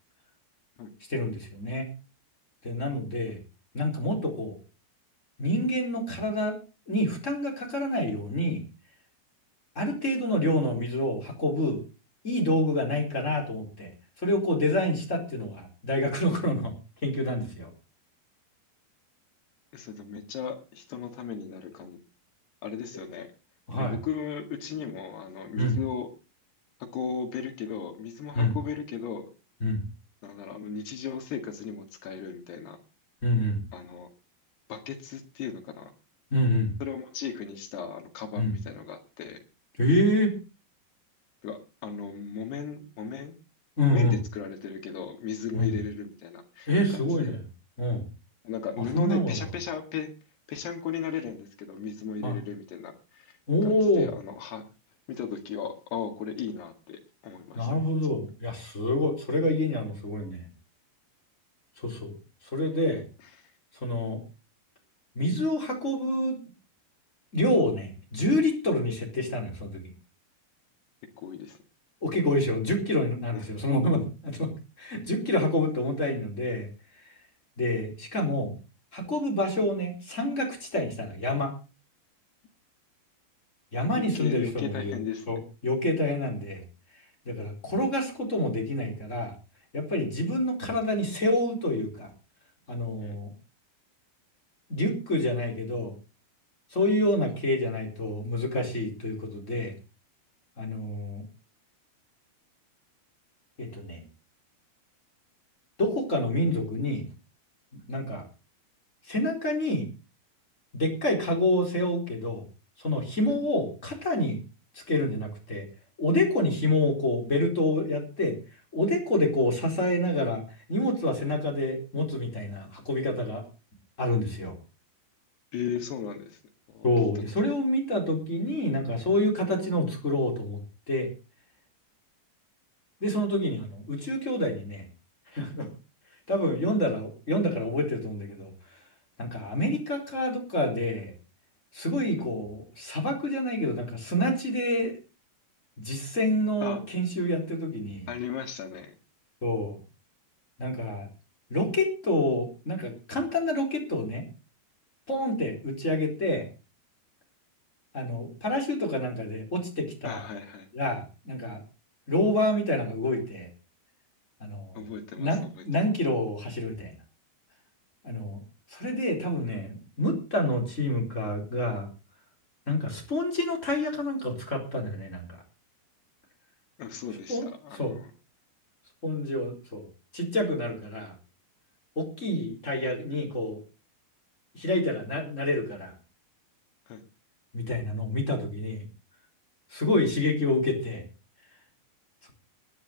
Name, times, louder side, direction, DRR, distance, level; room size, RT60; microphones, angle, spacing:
voice 1, 1.1-1.9 2.6-3.4 3.7-4.6 5.4-6.6 6.9-8.6 9.8-11.8 12.2-13.9 14.2-16.7 17.0-17.7 23.7-24.0 25.6-25.8 28.3-28.5 29.6-29.8 33.2-33.6 36.3-36.7 38.4-38.5 39.8-40.4 43.8-44.2 45.5-45.7 46.7-47.4 47.8-48.1 48.8-49.4 52.2-52.4 53.5-54.1 57.5-60.5 61.8-62.2 62.5-63.0 63.8-64.2 65.1-66.4 67.3-69.9 72.0-76.7 77.6-78.5 78.9-81.5 83.7-85.0 85.3-86.6 87.3-89.3 89.7-92.1 92.7-93.3 94.7-95.9 96.7-99.7 100.6-101.2 103.6-104.0 105.8-107.0 107.9-108.2 109.1-109.9 110.7-112.5 112.8-114.4 114.7-115.7 116.0-118.4 118.7-120.4 120.7-123.4 124.0-124.5 126.8-130.6 130.9-131.1 133.0-134.9 135.3-135.7 136.3-138.5 139.2-141.1 141.7-145.0 145.8-148.1 149.4-149.8 150.6-151.1 151.5-154.3 155.1-156.5 157.9-160.2 160.7-161.6 162.1-163.5 164.4-164.8 165.2-166.9 168.0-168.4 168.7-171.9 172.7-175.3 177.3-178.0 179.0-179.9 180.1-181.1 182.0-183.6 184.5-185.9 187.5-188.9 189.7-191.0, left 1 dB, 20° left, 0 dB, 4.3 m, -27 dB
voice 2, 19.7-22.0 22.6-23.3 23.8-26.1 26.9-29.3 30.2-32.8 33.7-34.1 34.7-35.9 36.8-39.4 41.4-43.3 43.9-47.4 48.4-50.1 50.5-53.4 53.6-54.6 55.1-57.8 71.2-71.6 73.3-73.4 84.0-85.3 93.0-93.2 113.3-113.4 125.5-126.4 126.7-126.9 142.2-142.3 146.6-146.8 148.1-148.9 160.0-160.7 164.8-165.7 176.8-178.1 186.9-187.0, left 7 dB, 75° left, 5 dB, 4.0 m, -36 dB
21.0 x 10.5 x 4.0 m, 0.32 s
omnidirectional pair, 4.8 m